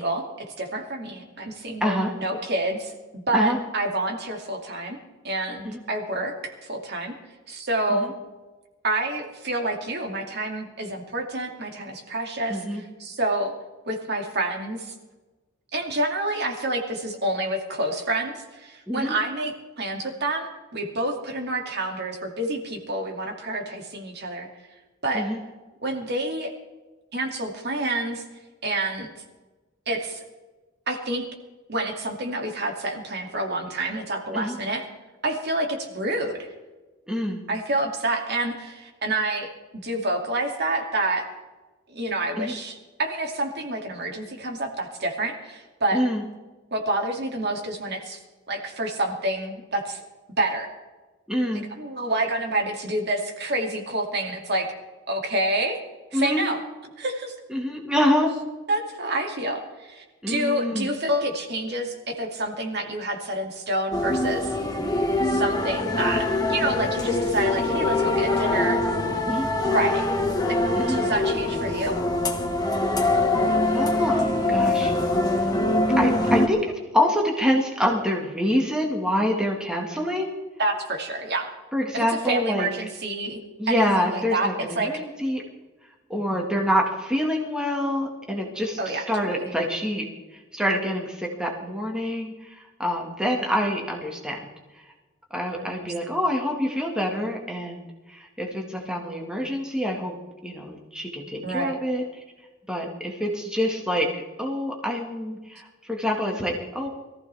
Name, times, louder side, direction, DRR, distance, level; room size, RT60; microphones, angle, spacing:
voice 1, 0.0-2.9 3.3-5.0 5.2-7.1 7.5-8.1 8.8-13.5 13.9-14.9 15.7-24.5 25.0-25.2 25.8-26.5 27.1-28.2 28.6-29.1 29.9-30.2 30.9-31.2 31.7-34.9 35.2-36.5 37.5-39.5 39.8-41.3 41.9-46.0 46.7-48.2 48.5-50.0 50.4-50.7 51.7-54.7 55.1-55.8 56.1-56.6 57.0-57.3 58.7-64.5 65.2-68.8 69.7-70.1 70.5-72.0 80.6-81.5 81.9-83.4 83.7-84.5 84.7-84.9 86.3-86.4 88.8-89.5 95.6-95.7 101.4-101.8, right 2 dB, 50° right, 2 dB, 2.4 m, -28 dB
voice 2, 1.8-2.1 3.3-3.6 5.6-5.8 7.9-8.1 12.5-12.8 18.9-19.2 25.1-25.4 34.3-34.6 37.1-37.4 42.4-42.5 45.9-46.2 51.3-51.6 56.1-56.4 57.5-58.3 60.2-60.9 69.3-69.5 70.8-71.0 73.7-74.2 74.5-74.9 76.0-80.4 81.7-82.7 83.6-85.4 86.1-90.1 90.3-94.4 95.3-100.1 100.4-102.0 102.7-104.1 104.4-106.9, equal, 5° right, 0 dB, 1.7 m, -26 dB
sound 1, 63.9-76.5, left 2 dB, 20° left, 1.5 m, -23 dB
22.5 x 14.5 x 3.4 m, 1.2 s
head